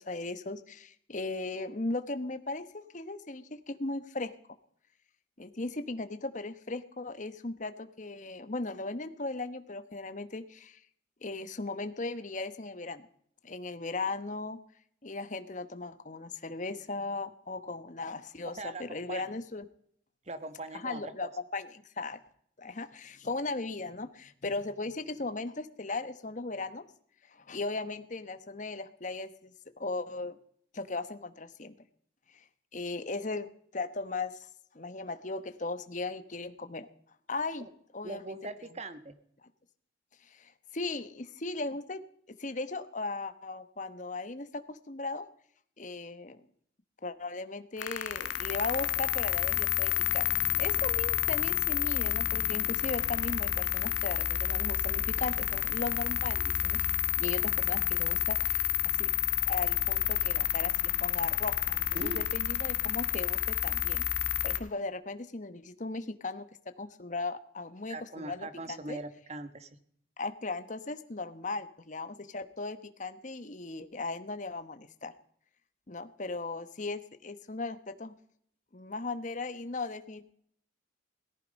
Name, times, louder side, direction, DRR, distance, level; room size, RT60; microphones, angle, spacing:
voice 1, 0.0-2.7 2.9-4.3 5.4-10.8 11.2-13.0 13.4-14.6 15.0-19.7 20.7-21.7 22.0-22.2 22.6-26.8 27.3-29.5 29.8-30.4 30.7-31.7 32.7-34.5 34.7-36.9 37.3-37.6 37.9-38.4 40.2-42.0 42.4-45.2 45.8-46.4 47.0-50.3 50.6-56.9 57.2-59.1 59.5-64.1 64.4-66.5 66.8-69.0 70.2-75.1 75.9-78.1 78.7-80.2, left 3 dB, 40° left, 10 dB, 1.0 m, -37 dB
voice 2, 18.4-19.2 20.3-21.1 38.0-39.2 61.9-62.2 67.9-69.7, right 2 dB, 35° right, 11 dB, 1.3 m, -41 dB
sound 1, 47.8-64.6, left 12 dB, 70° left, 1.4 m, -29 dB
18.0 x 14.5 x 5.3 m, 0.64 s
head